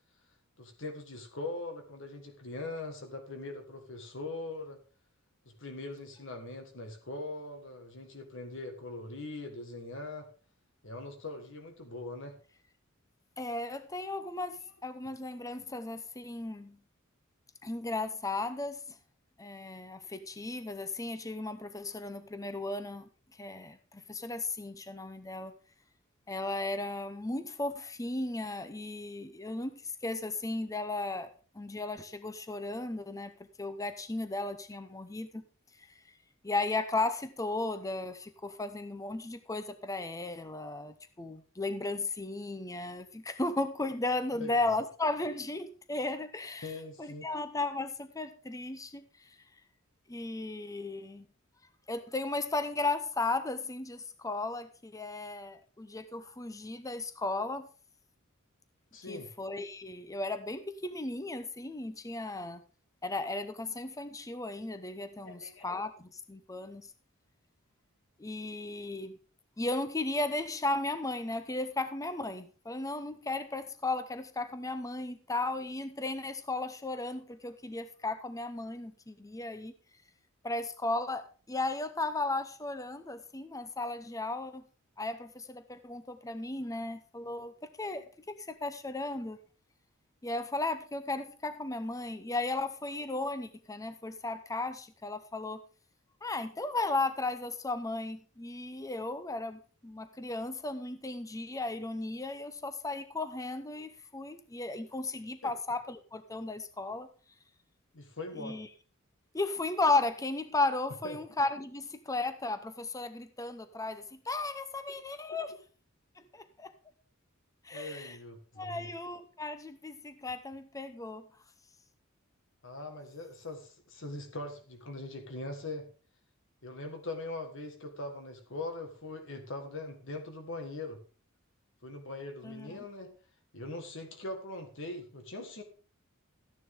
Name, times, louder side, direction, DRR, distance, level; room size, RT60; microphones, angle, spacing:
voice 1, 0.6-4.8 5.6-10.3 10.8-12.4 44.3-44.8 46.6-47.3 58.9-59.3 65.2-65.6 105.4-105.5 107.9-108.6 111.0-111.2 117.7-118.9 122.6-125.9 126.6-131.0 131.8-133.1 133.5-135.6, left 2 dB, 65° left, 5 dB, 1.7 m, -41 dB
voice 2, 13.4-16.8 17.6-18.8 19.4-23.1 23.4-25.5 26.3-33.3 33.6-35.4 36.4-49.3 50.1-51.2 51.9-57.7 59.1-62.6 63.0-66.9 68.2-69.2 69.6-79.7 80.4-84.6 85.0-87.5 87.8-89.4 90.2-95.6 96.2-107.1 108.4-108.7 109.3-115.5 116.3-116.7 117.6-118.2 118.6-121.3 132.4-132.8, left 2 dB, 15° left, 11 dB, 0.7 m, -35 dB
14.0 x 10.0 x 3.7 m, 0.38 s
head